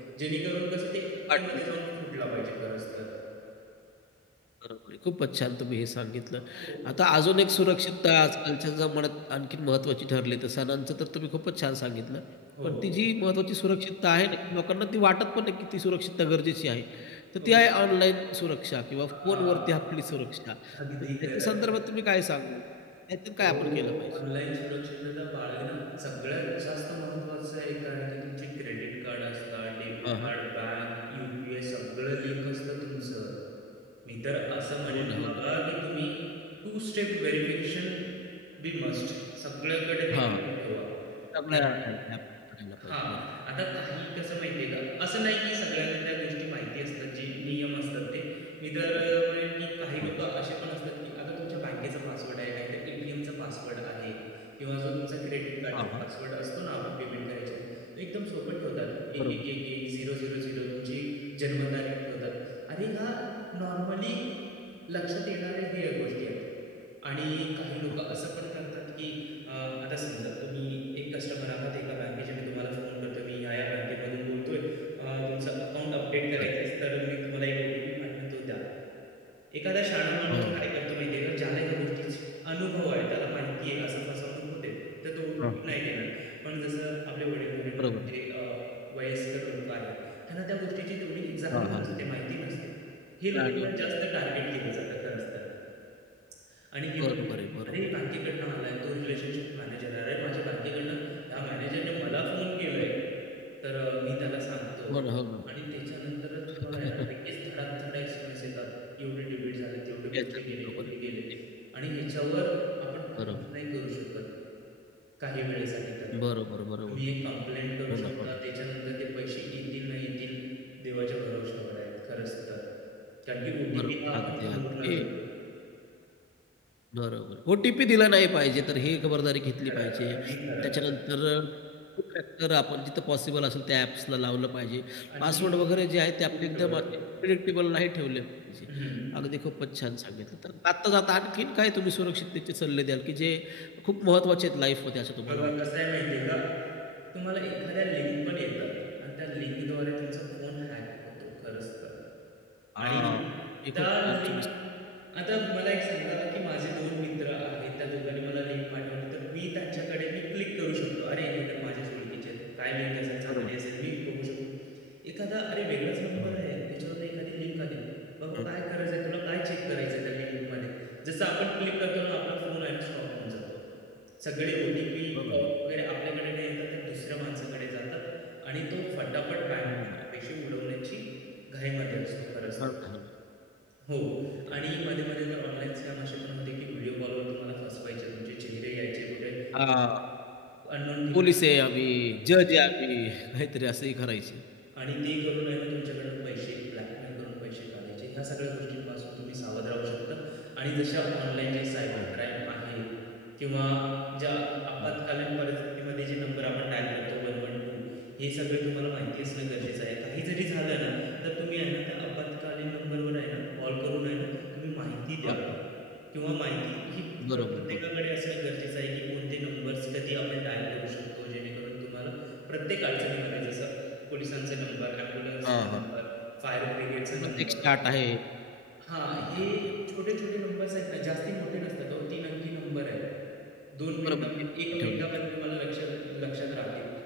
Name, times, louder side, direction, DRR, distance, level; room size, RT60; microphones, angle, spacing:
voice 1, 0.2-1.1 1.3-3.1 6.5-6.8 12.5-12.8 17.4-17.5 19.1-19.7 20.7-21.5 23.4-29.9 30.2-33.3 34.0-36.2 36.6-38.1 38.6-40.8 41.5-41.6 42.8-54.2 54.6-61.1 61.3-62.3 62.7-63.2 63.5-64.2 64.9-66.3 67.0-78.6 79.5-84.7 85.0-87.8 88.1-88.6 88.9-89.9 90.3-92.5 93.2-95.4 96.7-97.1 97.7-101.0 101.3-102.9 103.6-105.0 105.5-108.7 109.0-111.2 111.7-114.2 115.2-116.1 116.9-120.4 120.8-122.6 123.3-125.2 129.7-130.7 135.1-135.5 136.3-136.8 138.7-139.0 145.3-146.4 147.1-148.7 149.0-150.8 151.2-151.9 152.8-153.1 153.7-154.4 155.1-164.3 165.0-167.8 168.2-170.7 171.0-173.6 174.2-178.0 178.4-179.6 180.1-181.0 181.5-182.6 183.8-189.3 190.6-191.2 194.8-202.8 203.4-203.8 204.1-214.3 214.6-215.4 216.1-217.0 217.3-223.7 224.1-226.0 226.4-227.6 228.9-229.6 229.9-233.0 233.7-236.9, right 1 dB, 60° right, -4 dB, 2.3 m, -33 dB
voice 2, 4.7-12.2 12.6-20.8 21.2-22.6 23.1-24.1 30.0-30.3 34.9-35.4 40.1-40.4 41.3-42.2 42.6-43.2 50.0-50.1 55.7-56.0 59.2-59.4 80.3-80.6 85.4-85.5 87.8-88.1 91.5-91.8 93.3-93.9 97.0-97.7 104.9-105.4 106.7-107.1 110.1-110.3 110.8-110.9 113.2-113.5 116.1-117.0 117.9-118.3 123.7-125.1 126.9-130.3 130.6-131.5 132.1-136.8 137.2-145.5 152.8-153.2 153.6-154.5 163.3-163.5 166.2-166.4 168.4-168.5 175.1-175.4 179.6-180.0 182.6-183.1 189.5-190.0 191.1-194.4 201.9-202.2 204.8-204.9 215.2-215.3 217.2-217.7 225.4-225.8 227.1-228.2 229.4-229.5 234.1-234.3 234.8-235.0, left 6 dB, 60° left, 13 dB, 0.3 m, -28 dB
9.7 x 8.4 x 7.2 m, 2.6 s
head